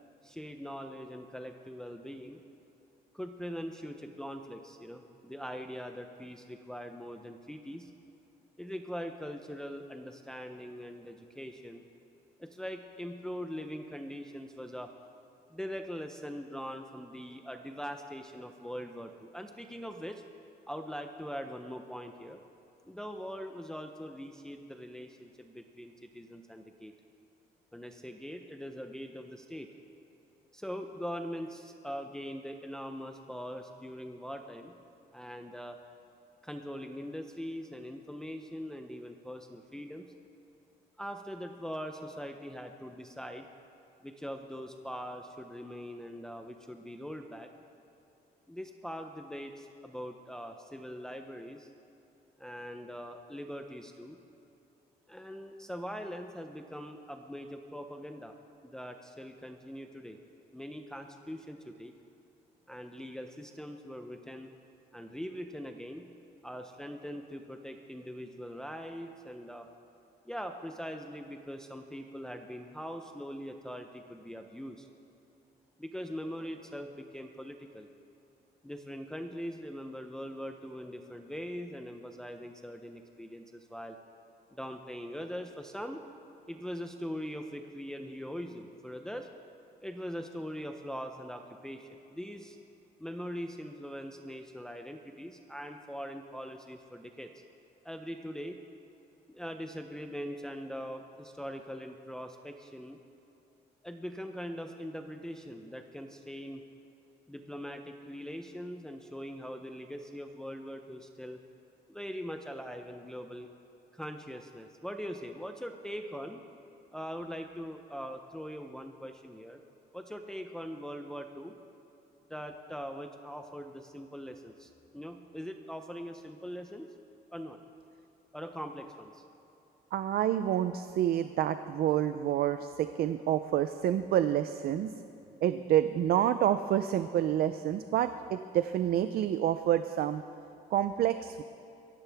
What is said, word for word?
shared knowledge and collective well-being could prevent future conflicts. You know, the idea that peace required more than treaties, it required cultural understanding and education. It's like improved living conditions was a direct lesson drawn from the uh, devastation of World War Two. And speaking of which, I would like to add one more point here. The war was also reshaped the relationship between citizens and the gate. When I say gate, it is a gate of the state. So governments uh, gained the enormous powers during wartime and uh, controlling industries and information and even personal freedoms. After that war, society had to decide which of those powers should remain and uh, which should be rolled back. This sparked debates about uh, civil libraries and uh, liberties too. And surveillance has become a major propaganda that still continue today. Many constitutions you take and legal systems were written and rewritten again, are strengthened to protect individual rights and uh, yeah, precisely because some people had been how slowly authority could be abused. Because memory itself became political. Different countries remembered World War Two in different ways and emphasizing certain experiences while downplaying others. For some, it was a story of victory and heroism. For others, it was a story of loss and occupation. These memories influenced national identities and foreign policies for decades. Every today, uh, disagreements and uh, historical introspection, it become kind of interpretation that can strain diplomatic relations and showing how the legacy of World War Two is still very much alive in global consciousness. What do you say? What's your take on? Uh, I would like to uh, throw you one question here. What's your take on World War Two? That uh, which offered the simple lessons. You know, is it offering a simple lessons or not, or a complex ones? I won't say that World War Second offers simple lessons. It did not offer simple lessons, but it definitely offered some complex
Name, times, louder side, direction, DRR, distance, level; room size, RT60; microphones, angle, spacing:
voice 1, 0.2-2.4 3.1-7.9 8.6-11.9 12.4-14.9 15.5-20.2 20.7-22.4 22.9-26.9 27.7-29.7 30.5-34.7 35.1-35.8 36.4-40.1 41.0-43.4 44.0-47.5 48.5-51.7 52.4-54.2 55.1-58.3 58.6-60.2 60.5-61.9 62.7-64.5 64.9-66.1 66.4-69.7 70.3-74.9 75.8-77.9 78.6-84.0 84.5-86.0 86.5-89.3 89.8-92.6 93.0-97.3 97.8-98.6 99.3-103.0 103.8-106.6 107.3-111.4 111.9-113.5 113.9-116.4 116.9-119.6 119.9-121.5 122.3-126.9 127.3-127.6 128.3-129.2, equal, 5° left, 4 dB, 0.6 m, -42 dB
voice 2, 129.9-134.9 135.4-140.2 140.7-141.4, right 11 dB, 65° right, 10 dB, 0.5 m, -28 dB
22.5 x 16.5 x 3.5 m, 2.7 s
cardioid pair, 170°, 17 cm